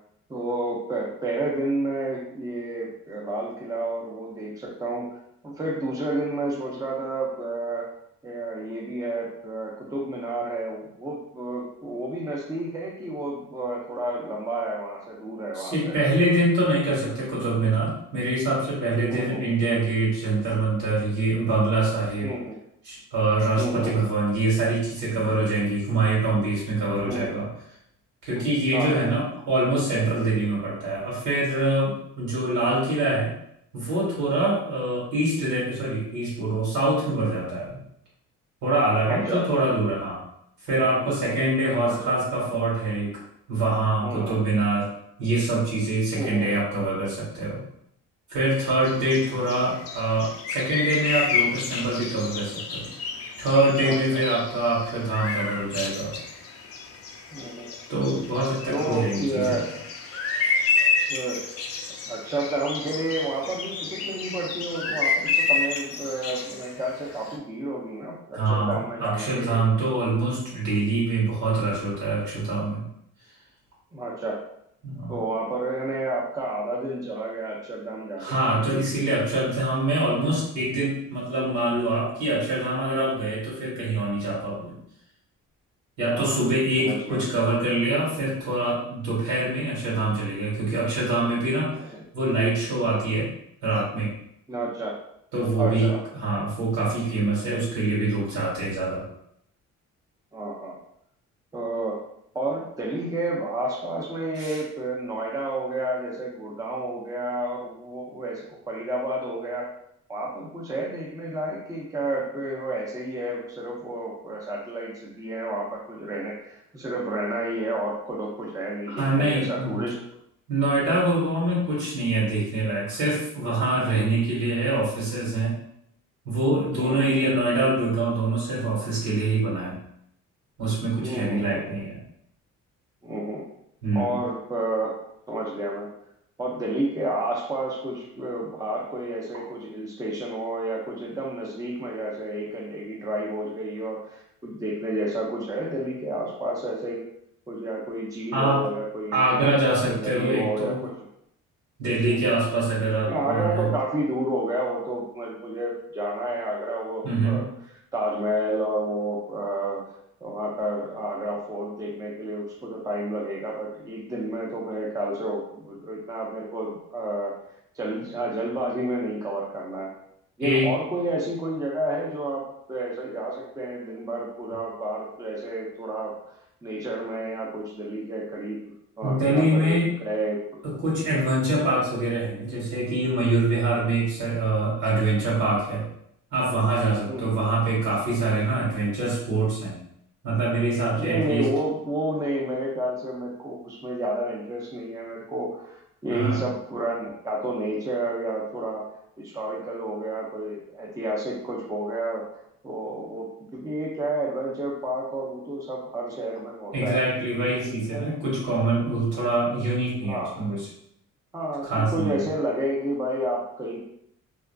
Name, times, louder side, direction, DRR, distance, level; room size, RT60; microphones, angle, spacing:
voice 1, 0.3-5.1 5.4-7.9 8.2-15.9 19.1-19.4 22.2-22.5 23.6-23.9 27.0-27.4 28.7-29.1 39.1-39.4 41.8-42.1 44.0-44.4 46.1-46.5 53.8-54.2 57.3-57.7 58.7-59.6 61.1-61.4 62.1-69.6 73.9-74.4 75.1-78.6 86.1-86.4 86.8-87.2 91.7-92.0 94.5-94.9 95.6-96.0 100.3-100.8 101.5-102.0 102.3-109.7 110.1-120.0 126.8-127.3 131.0-131.7 133.0-133.5 133.9-134.9 135.3-135.9 136.4-147.0 147.5-150.9 152.1-152.3 153.0-157.5 157.9-159.8 160.2-167.4 167.8-169.9 170.4-176.2 176.6-180.6 187.1-187.5 188.6-188.7 191.0-202.2 202.6-207.0 207.4-208.2 210.0-210.3 211.3-213.8, right 1 dB, 10° right, -2 dB, 0.5 m, -30 dB
voice 2, 15.5-22.3 22.8-27.5 28.2-33.3 33.7-37.8 38.6-40.2 40.7-43.2 43.5-44.9 45.2-47.6 48.3-52.9 53.4-56.1 57.9-59.6 68.3-68.7 69.0-72.8 74.8-75.1 78.2-84.8 86.0-91.7 92.1-93.3 93.6-94.1 95.3-95.9 96.1-99.0 104.4-104.6 118.9-119.8 120.5-125.6 126.2-129.8 130.6-132.0 133.8-134.2 148.3-148.7 149.1-150.8 151.8-153.7 157.0-157.4 170.4-170.7 179.0-179.9 180.6-185.8 186.3-189.8 190.2-191.5 196.1-196.4 206.7-210.6 211.6-212.2, right 2 dB, 85° right, -6 dB, 1.4 m, -24 dB
sound 1, 48.8-67.3, left 5 dB, 50° left, 0.4 m, -29 dB
2.4 x 2.3 x 2.2 m, 0.73 s
cardioid pair, 90°, 30 cm